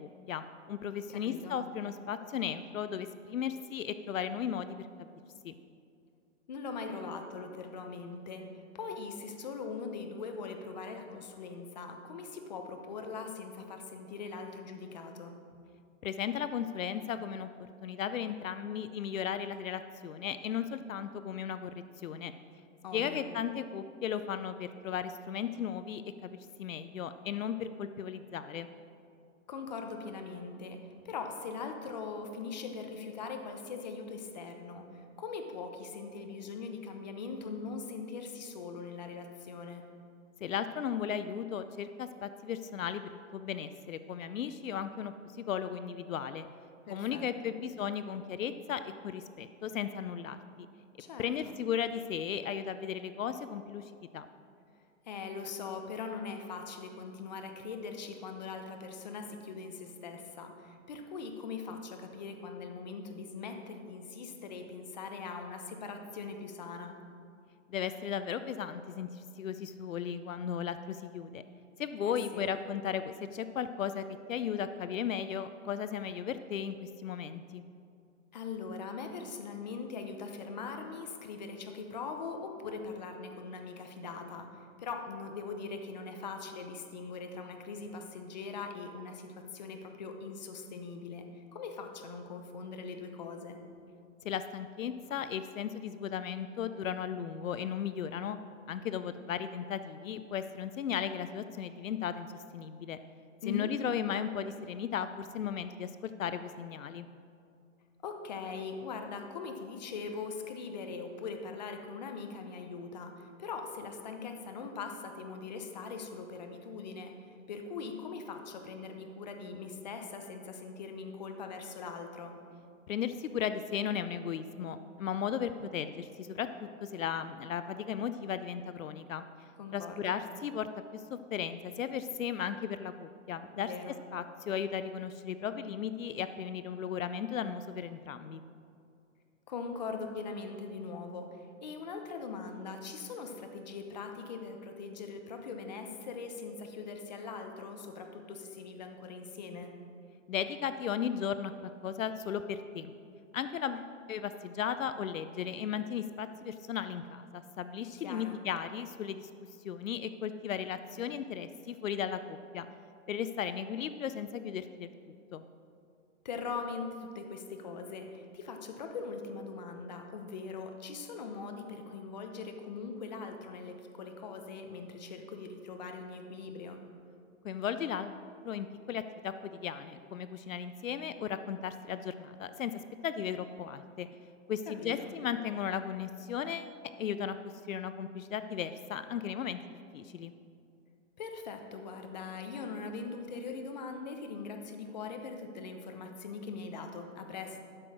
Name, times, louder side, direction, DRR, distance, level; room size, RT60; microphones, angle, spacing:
voice 1, 0.0-5.1 5.4-5.5 16.0-17.5 17.8-21.7 22.0-22.3 22.9-28.7 40.4-45.1 45.5-46.5 46.9-50.7 51.2-54.3 67.7-71.4 71.8-77.6 94.2-98.4 98.7-102.3 102.5-103.0 103.5-107.1 122.9-129.2 129.7-133.7 134.1-138.4 150.3-151.5 151.8-152.9 153.3-159.3 159.6-162.7 163.1-164.9 165.3-165.4 177.4-178.2 178.4-184.1 184.5-187.4 187.7-189.6 189.9-190.3, left 8 dB, 75° left, 11 dB, 0.6 m, -36 dB
voice 2, 1.1-1.6 6.5-8.5 8.7-15.4 22.8-23.2 29.5-39.8 46.9-47.6 51.0-51.6 55.1-66.9 72.0-72.5 78.3-93.6 103.4-103.7 108.0-117.1 117.5-122.3 129.6-130.2 133.5-134.0 139.5-149.7 158.0-158.4 166.2-176.8 184.7-185.1 191.2-197.6, left 5 dB, 35° left, 5 dB, 0.8 m, -41 dB
12.0 x 6.2 x 4.8 m, 2.4 s
hypercardioid pair, 170°, 40 cm